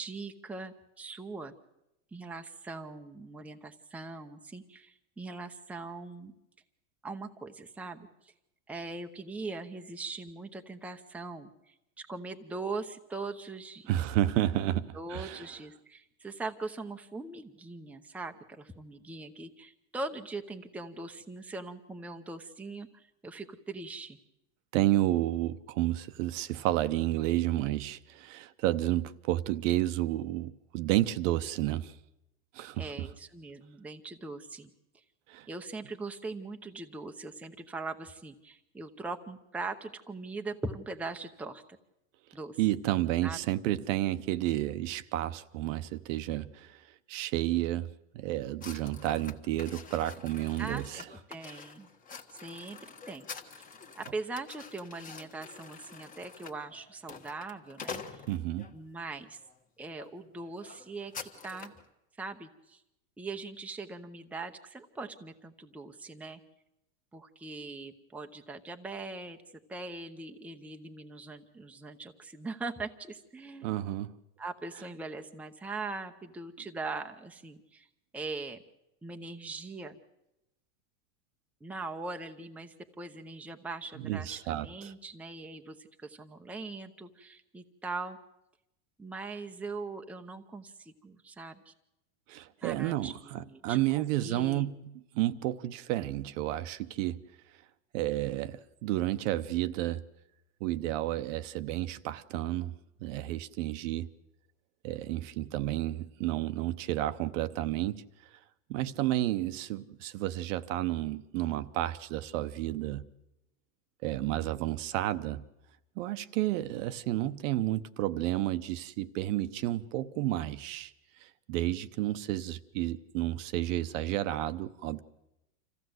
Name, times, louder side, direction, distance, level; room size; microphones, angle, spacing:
voice 1, 0.0-1.5 2.1-6.3 7.0-8.3 8.7-13.9 14.9-24.2 32.8-34.7 35.5-41.6 42.3-42.6 43.2-43.4 50.6-51.9 52.3-52.8 53.1-53.3 53.6-53.7 53.9-58.2 58.7-59.4 59.8-61.7 62.2-62.8 63.2-66.4 67.1-69.4 69.7-73.8 74.4-77.9 78.1-78.6 79.0-80.0 81.6-88.2 89.0-91.7 92.6-94.7, right 3 dB, 5° right, 0.7 m, -41 dB
voice 2, 13.9-15.5 24.7-31.9 32.5-33.1 35.3-35.5 42.6-46.8 47.1-47.9 48.1-51.0 58.3-58.7 73.6-74.1 84.0-84.9 92.3-97.2 97.9-100.0 100.6-102.7 103.0-104.1 104.8-108.0 108.7-113.1 114.0-115.4 116.0-120.9 121.2-125.0, right 15 dB, 65° right, 0.9 m, -31 dB
sound 1, 48.6-58.7 59.3-59.6 59.9-60.1 60.3-61.8, left 5 dB, 20° left, 1.3 m, -47 dB
26.0 x 15.0 x 7.9 m
supercardioid pair, 145°, 41 cm